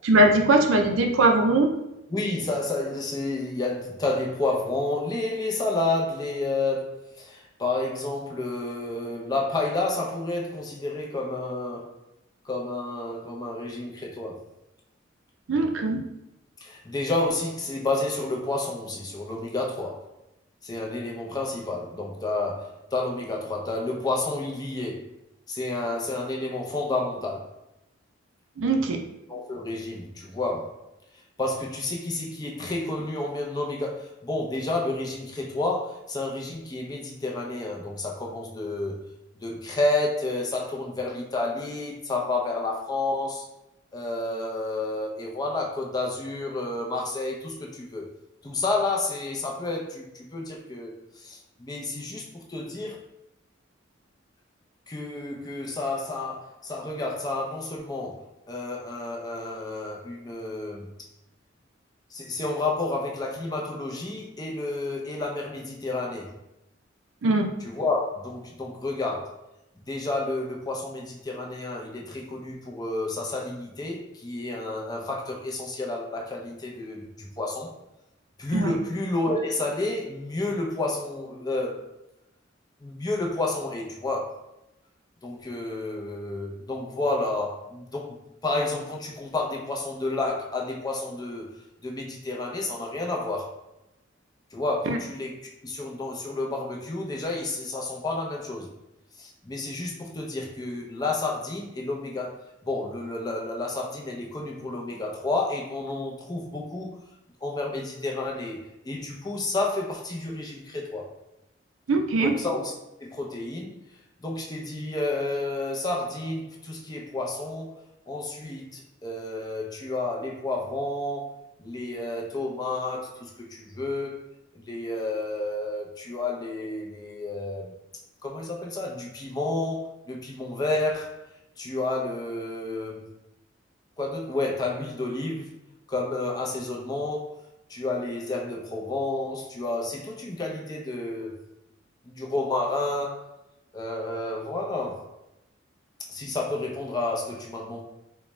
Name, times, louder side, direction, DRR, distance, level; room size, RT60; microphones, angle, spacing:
voice 1, 0.0-1.7 15.5-16.0 28.6-29.0 67.2-67.5 78.5-78.7 111.9-112.3, right 2 dB, 90° right, 4 dB, 0.5 m, -20 dB
voice 2, 2.1-11.9 12.4-14.4 16.6-20.1 20.6-25.1 25.5-27.6 29.3-30.8 31.4-39.0 39.4-43.5 43.9-48.0 48.4-53.0 54.9-60.9 62.1-66.3 67.6-69.4 69.9-77.7 78.4-81.9 82.8-84.4 85.2-88.2 88.4-91.5 91.8-93.6 94.5-95.4 95.6-98.7 99.2-102.4 102.6-107.0 107.4-111.1 112.2-112.7 113.0-113.7 114.2-117.8 118.1-124.2 124.5-127.7 128.2-131.2 131.6-133.1 134.0-135.6 135.9-137.4 137.7-141.4 142.1-143.3 143.7-145.1 146.1-147.8, left 2 dB, 20° left, -1 dB, 0.5 m, -30 dB
3.8 x 2.2 x 3.1 m, 0.89 s
head